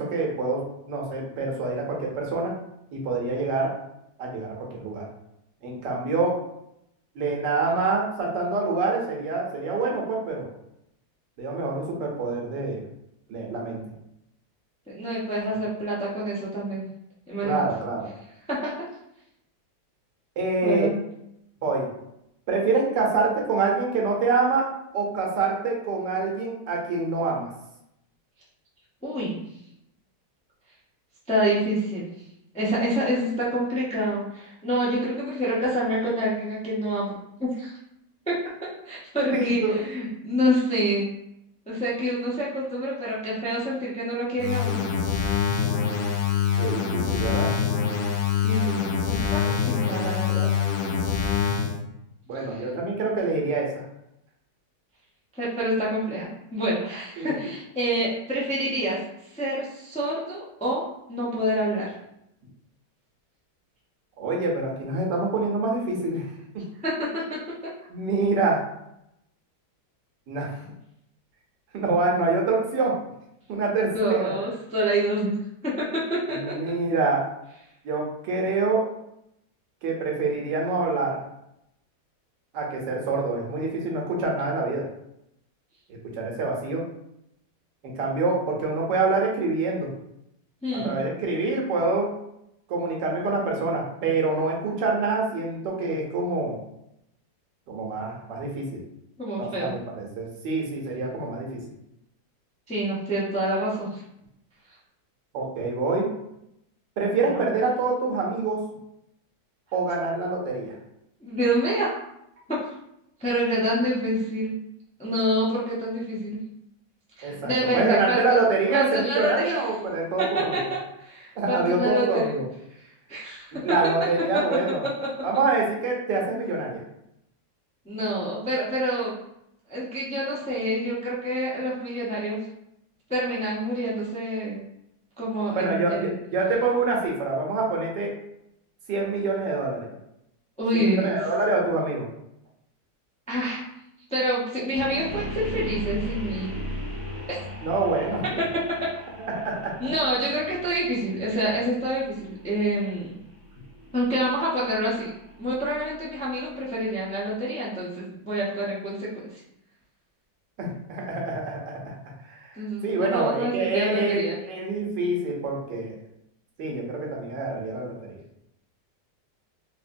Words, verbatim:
que puedo, no sé, persuadir a cualquier persona y podría llegar a llegar a cualquier lugar. En cambio, le nada más saltando a lugares sería, sería bueno, pues, pero veo mejor un superpoder de leer la mente. No, y puedes hacer plata con eso también. Imagínate. Claro, claro. Bueno, Eh, voy. ¿Prefieres casarte con alguien que no te ama o casarte con alguien a quien no amas? uy, está difícil. Esa, esa, eso está complicado. No, yo creo que prefiero casarme con alguien a quien no amo. Sí, Porque, tú- no sé. O sea, que uno se acostumbre, pero qué feo sentir que no lo quieren a uno. sí, sí, sí, ¿verdad? Sí, está complicado, la verdad. Bueno, yo también creo que elegiría esa. Pero pero está compleja. Bueno, Sí. eh, ¿preferirías ser sordo o no poder hablar? Oye, pero aquí nos estamos poniendo más difíciles. Mira, no, no, hay- no hay otra opción. Una tercera. No, solo hay dos. Mira, yo creo que preferiría no hablar a que ser sordo. Es muy difícil no escuchar nada en la vida. Escuchar ese vacío. En cambio, porque uno puede hablar escribiendo. A través de Hmm, escribir puedo comunicarme con las personas, pero no escuchar nada siento que es como, como más, más difícil. como No sé, a feo. mi parecer. Sí, sí, sería como más difícil. Sí, no, tienes toda la razón. Ok, voy. ¿Prefieres Ajá. perder a todos tus amigos o ganar la lotería? Dios mío, pero qué tan difícil. No, ¿por qué tan difícil? Exacto. Puedes Depende, ganarte la ¿cuánto, lotería, cuánto ser es la lotería? millonaria o perder todos tus amigos. ¿Cuánto es Adiós la todos tus lotería? amigos. La lotería, bueno. Vamos a decir que te haces millonaria. No, pero, pero es que yo no sé, yo creo que los millonarios terminan muriéndose como Bueno, en, yo, yo, en... yo te pongo una cifra. Vamos a ponerte cien millones de dólares. cien millones Uy, de dólares a tus amigos. ah, pero si- mis amigos pueden ser felices sin mí. No, bueno. No, yo creo que está difícil, o sea, eso está difícil. Eh, aunque vamos a ponerlo así, muy probablemente mis amigos preferirían la lotería, entonces voy a actuar en consecuencia. Entonces, Sí, bueno, vamos a es que decir que la es, lotería. es- es difícil porque sí, yo creo que también agarraría la lotería.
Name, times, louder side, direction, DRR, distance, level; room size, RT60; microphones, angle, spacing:
voice 1, 0.0-2.5 2.9-3.7 4.2-5.1 5.6-6.4 7.1-10.5 11.4-12.8 13.3-13.8 17.4-18.1 20.4-20.9 21.6-21.9 22.5-24.7 24.9-27.5 39.3-39.8 46.6-47.5 52.3-53.8 57.2-57.5 64.2-66.3 67.9-68.6 70.3-70.6 71.7-73.0 73.5-74.3 76.3-77.2 77.8-78.8 79.8-81.2 82.5-84.9 85.9-86.8 87.8-89.9 90.7-92.1 92.7-96.6 97.7-98.7 99.4-101.6 105.3-106.1 107.0-108.6 109.7-110.7 117.2-120.5 121.4-122.5 123.5-124.8 125.2-126.8 135.6-138.1 138.9-139.9 140.7-142.1 147.6-148.2 149.4-149.7 160.6-161.9 162.3-165.9 166.6-168.2, right 3 dB, 85° right, -1 dB, 1.5 m, -26 dB
voice 2, 14.9-16.9 17.3-17.6 18.5-18.9 20.6-21.0 29.0-29.4 31.3-32.1 32.5-37.8 38.3-41.1 41.7-44.8 48.4-50.5 52.5-52.7 55.3-61.9 66.8-67.7 73.9-75.3 75.6-76.6 90.6-91.0 99.2-99.7 102.7-104.0 107.2-107.5 111.2-112.0 112.5-112.7 113.2-114.6 115.0-116.4 117.2-119.7 120.3-122.4 123.1-123.8 124.3-125.1 127.8-129.1 129.7-132.5 133.1-134.6 135.2-136.1 140.6-141.2 143.3-143.6 144.1-146.6 147.3-147.4 148.2-148.4 148.8-148.9 149.8-153.1 153.9-155.1 155.4-159.4 162.6-164.4, right 1 dB, 10° left, -7 dB, 0.3 m, -27 dB
sound 1, 44.4-51.8, left 7 dB, 75° left, 0.7 m, -25 dB
sound 2, 144.7-156.7, equal, 40° right, 0.8 m, -38 dB
3.9 x 2.8 x 2.6 m, 0.80 s
omnidirectional pair, 1.9 m